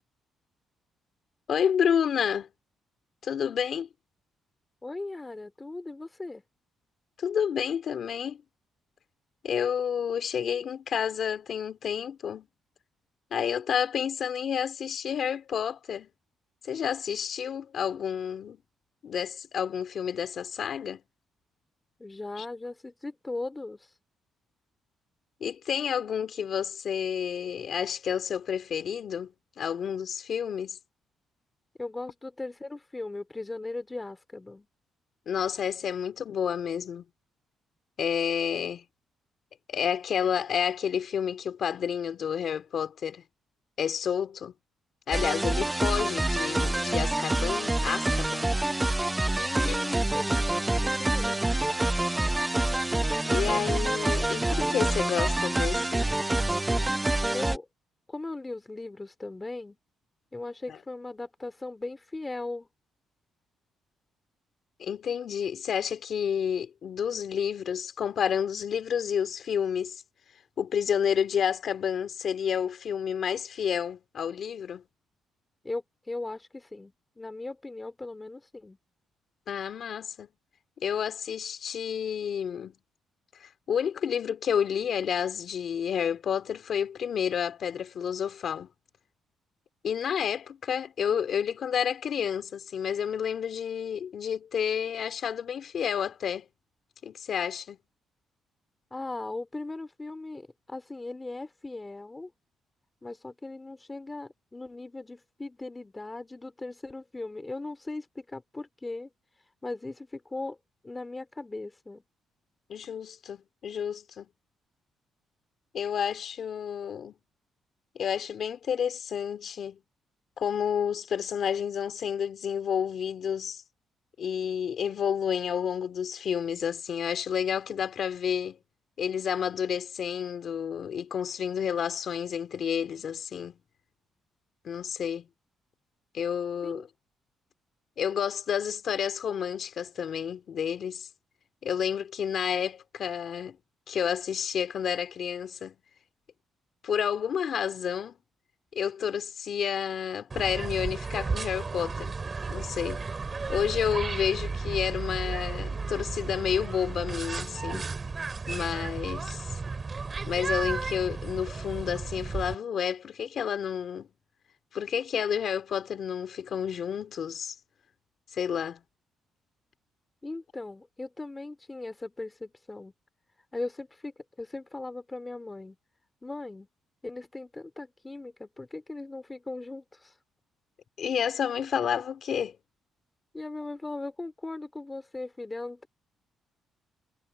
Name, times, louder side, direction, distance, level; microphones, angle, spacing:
voice 1, 1.5-2.5 3.2-3.9 7.2-8.4 9.4-12.5 13.3-16.1 16.6-18.6 19.0-21.0 22.4-22.5 25.4-29.3 29.6-30.8 35.3-37.0 38.0-38.8 39.7-43.2 43.8-44.5 45.1-48.5 49.6-49.8 53.2-56.1 60.7-60.8 64.8-70.0 70.6-74.8 79.5-80.3 80.8-82.7 83.4-88.7 89.8-96.5 97.0-97.8 112.7-114.3 115.7-117.1 117.9-119.8 120.4-123.6 124.2-128.6 129.0-133.5 134.6-135.3 136.1-136.9 138.0-141.1 141.6-143.6 143.9-145.7 146.8-148.1 148.7-152.2 152.5-153.0 153.5-157.9 158.5-159.6 160.2-164.1 164.7-167.6 168.3-168.8 181.0-182.6, left 8 dB, 60° left, 2.5 m, -30 dB
voice 2, 4.8-6.4 22.0-23.9 31.8-34.7 49.3-50.5 50.8-51.6 57.3-57.7 58.1-59.8 60.3-62.7 75.6-78.8 98.9-102.3 103.0-109.1 109.6-110.6 110.8-112.0 136.6-136.8 170.2-172.9 173.5-174.1 174.4-175.8 176.2-176.7 177.0-180.1 183.3-185.9, left 2 dB, 20° left, 3.2 m, -38 dB
sound 1, 45.1-57.6, right 2 dB, 15° right, 0.5 m, -27 dB
sound 2, 150.3-162.5, right 4 dB, 30° right, 5.2 m, -34 dB
cardioid pair, 90°, 0 cm